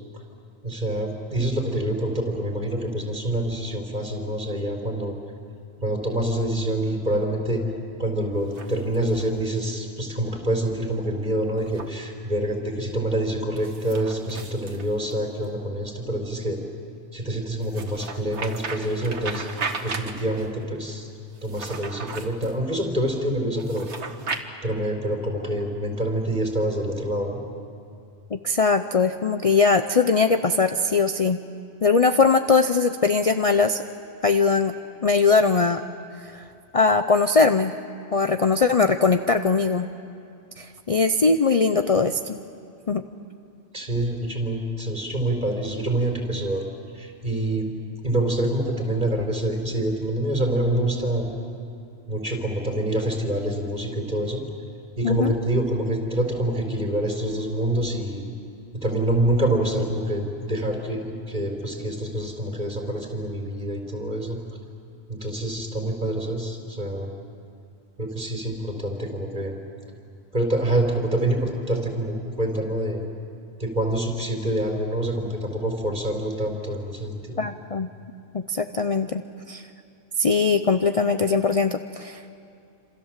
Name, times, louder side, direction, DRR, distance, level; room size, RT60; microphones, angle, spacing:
voice 1, 0.6-5.1 5.8-7.6 8.0-16.6 17.1-19.5 19.8-21.1 21.4-23.8 24.6-27.4 43.7-46.6 46.9-47.7 48.0-51.3 52.1-54.4 55.0-58.2 58.7-64.4 65.1-67.1 68.0-69.6 70.3-73.0 73.6-77.4, right 1 dB, 40° right, 2 dB, 4.0 m, -26 dB
sound 1, 8.3-9.3 11.6-11.9 13.6-15.5 17.6-20.5 21.4-22.6 23.6-24.4, right 4 dB, 75° right, 1.7 m, -35 dB
voice 2, 28.3-31.4 31.8-33.8 34.2-34.7 35.0-35.8 36.2-36.4 36.7-37.7 38.1-39.9 40.6-42.4 42.9-43.1 55.0-55.3 77.4-77.9 78.3-79.6 80.2-82.2, left 4 dB, 35° left, 8 dB, 0.6 m, -21 dB
27.5 x 27.5 x 7.4 m, 2.5 s
omnidirectional pair, 1.2 m